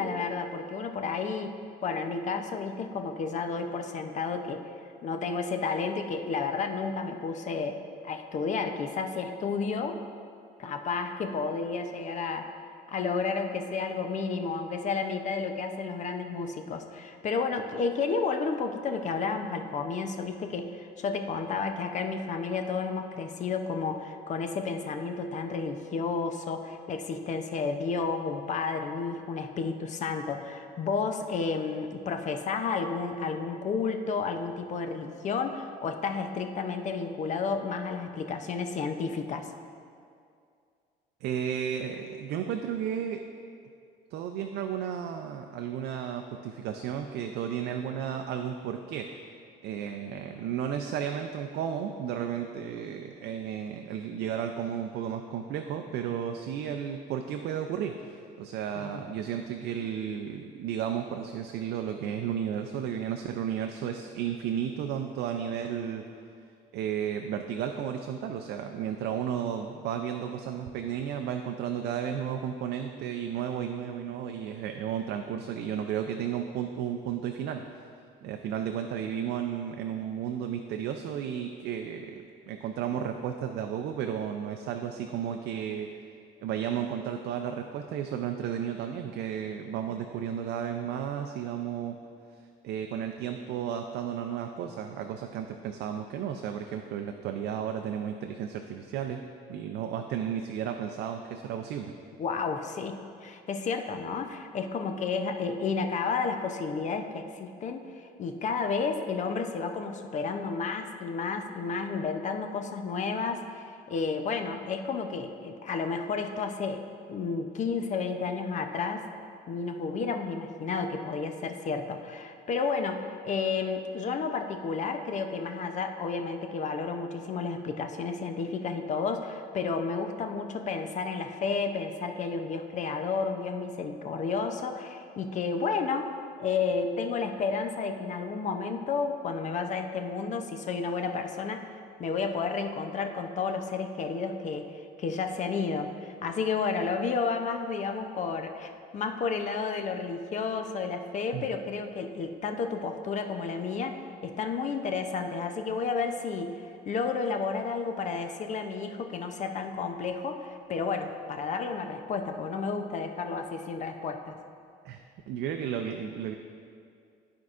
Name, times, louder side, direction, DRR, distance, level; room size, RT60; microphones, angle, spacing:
voice 1, 0.0-4.6 5.0-7.8 8.0-10.0 10.6-12.5 12.9-39.5 58.8-59.0 102.2-116.8 117.1-119.1 119.5-136.1 136.4-141.7 142.0-164.3, left 5 dB, 45° left, 6 dB, 0.6 m, -31 dB
voice 2, 41.2-43.2 44.1-49.1 49.6-66.0 66.7-77.9 78.2-85.9 86.4-92.0 92.6-99.2 99.5-101.9 151.3-151.5 164.8-166.4, right 9 dB, 80° right, 5 dB, 0.4 m, -33 dB
13.0 x 4.6 x 2.5 m, 2.4 s
cardioid pair, 110°, 17 cm